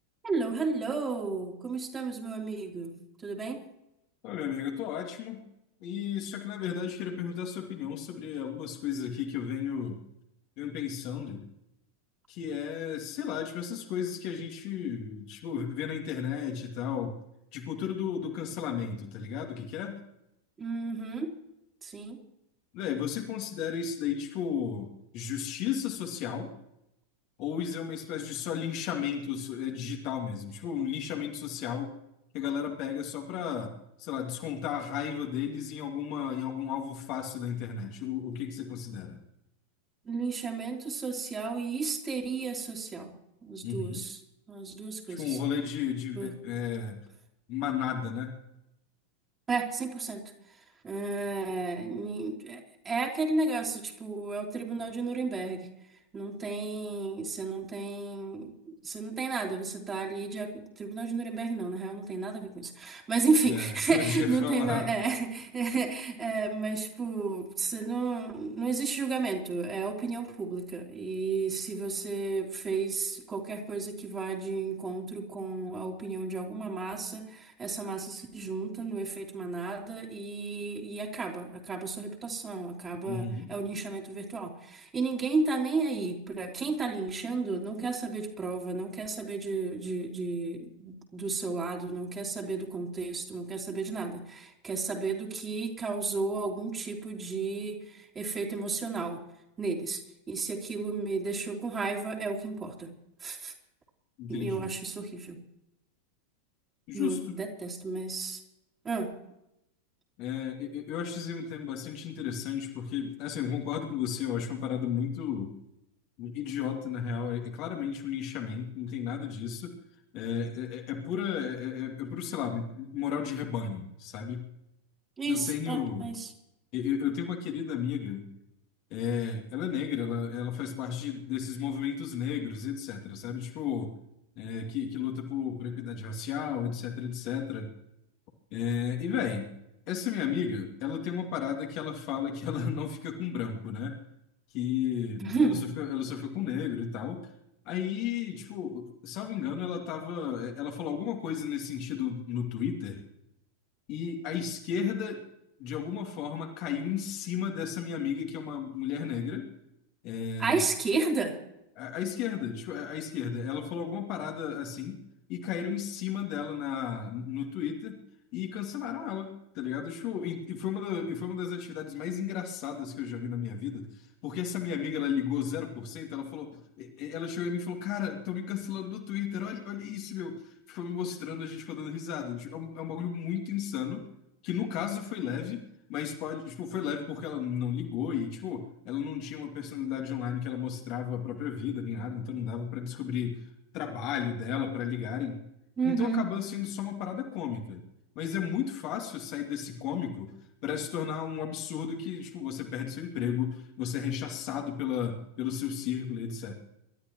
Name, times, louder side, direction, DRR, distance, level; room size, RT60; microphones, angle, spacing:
voice 1, 0.2-2.9 3.2-3.6 20.6-21.3 21.8-22.2 40.1-43.1 43.4-44.2 44.5-45.4 46.2-46.3 49.5-50.2 50.8-55.7 56.1-99.2 99.6-100.0 100.3-102.9 103.2-103.5 104.3-105.4 106.9-108.4 108.8-109.1 125.2-126.3 145.2-145.7 160.4-161.4 195.8-196.2, right 4 dB, 20° right, -1 dB, 3.6 m, -32 dB
voice 2, 4.2-5.4 5.8-10.0 10.6-11.5 12.3-17.2 17.5-20.0 22.7-26.5 27.4-32.0 32.3-33.7 34.0-39.2 43.6-44.0 45.1-47.0 47.5-48.4 63.4-64.9 83.1-83.5 104.2-104.7 106.9-107.3 110.2-115.5 116.2-119.7 120.1-124.4 125.3-126.0 126.7-128.2 128.9-133.9 134.4-137.7 138.5-139.5 139.9-144.0 144.5-147.3 147.7-153.0 153.9-155.2 155.6-159.5 160.0-160.7 161.8-165.0 165.3-168.0 168.3-173.9 174.2-184.1 184.4-193.4 193.7-195.4 195.8-197.8 198.2-200.3 200.6-206.5, left 8 dB, 40° left, 1 dB, 2.5 m, -33 dB
27.0 x 13.0 x 3.1 m, 0.85 s
figure-of-eight pair, 90°, 0 cm